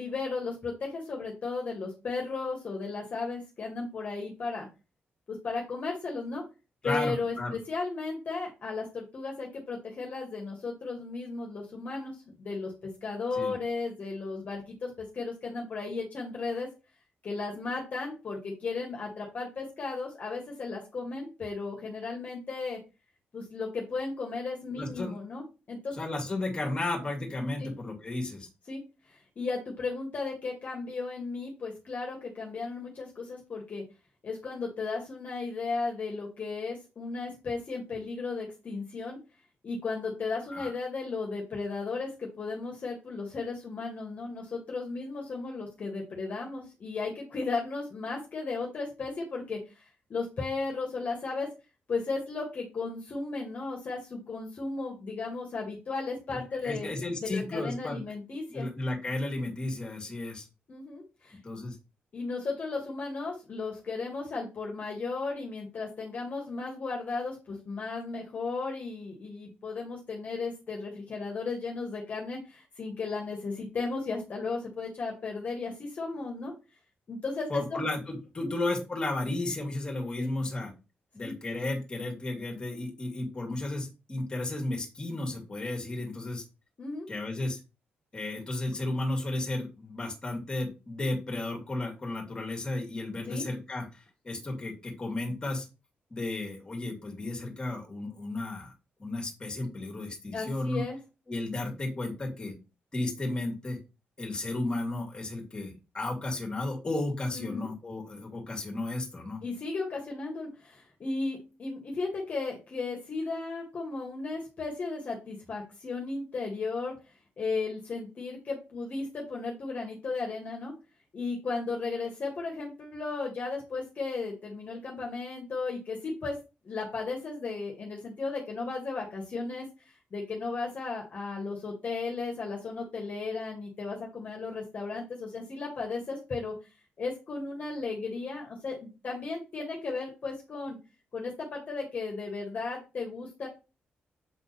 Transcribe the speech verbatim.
viveros, los protege sobre todo de los perros o de las aves que andan por ahí para, pues para comérselos, ¿no? Claro, Pero claro. especialmente a las tortugas hay que protegerlas de nosotros mismos, los humanos, de los Sí, pescadores, de los barquitos pesqueros que andan por ahí, echan redes que las matan porque quieren atrapar pescados, a veces se las comen, pero generalmente, pues lo que pueden comer es las mínimo, son ¿no? o sea, Entonces, las son de carnada prácticamente, sí. por lo que dices. Sí, y a tu pregunta de qué cambió en mí, pues claro que cambiaron muchas cosas porque es cuando te das una idea de lo que es una especie en peligro de extinción y cuando te das una Ah, idea de lo depredadores que podemos ser, pues, los seres humanos, ¿no? Nosotros mismos somos los que depredamos y hay que cuidarnos más que de otra especie porque los perros o las aves, pues es lo que consumen, ¿no? O sea, su consumo, digamos, habitual es parte es de es el de la ciclo, es cadena parte de la alimenticia. de la cadena alimenticia, así es. Ujú. Entonces, Y nosotros los humanos los queremos al por mayor y mientras tengamos más guardados, pues más mejor y, y podemos tener este refrigeradores llenos de carne sin que la necesitemos y hasta luego se puede echar a perder y así somos, ¿no? Entonces por por eso, la tú tú tú lo ves por la avaricia, muchos el egoísmo, o sea, del sí, querer, querer, quererte, y y y por muchas veces intereses mezquinos, se podría decir. Entonces, ujú, que a veces, eh, entonces el ser humano suele ser bastante depredador con la con la naturaleza, y el ver de sí, cerca esto que que comentas de, oye, pues vi de cerca un una una especie en peligro de extinción, así ¿no? es, Y el darte cuenta que tristemente el ser humano es el que ha ocasionado o ujú. ocasionó o, eh, ocasionó esto, ¿no? Y sigue ocasionándolo. Y y y fíjate que que sí da como una especie de satisfacción interior el sentir que pudiste poner tu granito de arena, ¿no? Y cuando regresé, por ejemplo, ya después que terminó el campamento y que sí, pues, la padeces de en el sentido de que no vas de vacaciones, de que no vas a a los hoteles, a la zona hotelera, ni te vas a comer a los restaurantes, o sea, sí la padeces, pero es con una alegría, o sea, también tiene que ver, pues, con con esta parte de que de verdad te gusta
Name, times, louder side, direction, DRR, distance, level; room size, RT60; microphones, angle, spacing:
voice 1, 0.0-4.7 5.3-6.4 6.8-16.7 17.2-22.8 23.3-26.1 27.6-27.7 28.7-28.8 29.1-33.8 34.2-39.2 39.6-51.5 51.9-56.9 57.2-58.7 60.7-61.4 62.1-76.5 77.1-77.8 78.4-78.5 80.2-80.3 81.2-81.3 86.8-87.1 93.3-93.4 100.3-101.0 107.3-107.7 109.4-116.9 117.4-120.7 121.1-126.4 126.6-136.5 137.0-140.8 141.1-143.5, left 4 dB, 40° left, -1 dB, 1.8 m, -35 dB
voice 2, 6.8-7.5 13.4-13.5 24.8-25.1 26.0-28.5 40.5-40.7 56.6-58.0 58.5-60.5 61.4-61.8 77.5-80.7 81.1-86.4 87.1-87.6 88.1-95.6 96.1-98.7 99.0-100.8 101.3-102.5 102.9-103.8 104.2-109.4, left 2 dB, 20° left, 0 dB, 2.3 m, -33 dB
7.7 x 3.7 x 4.2 m, 0.29 s
wide cardioid pair, 165°, 4 cm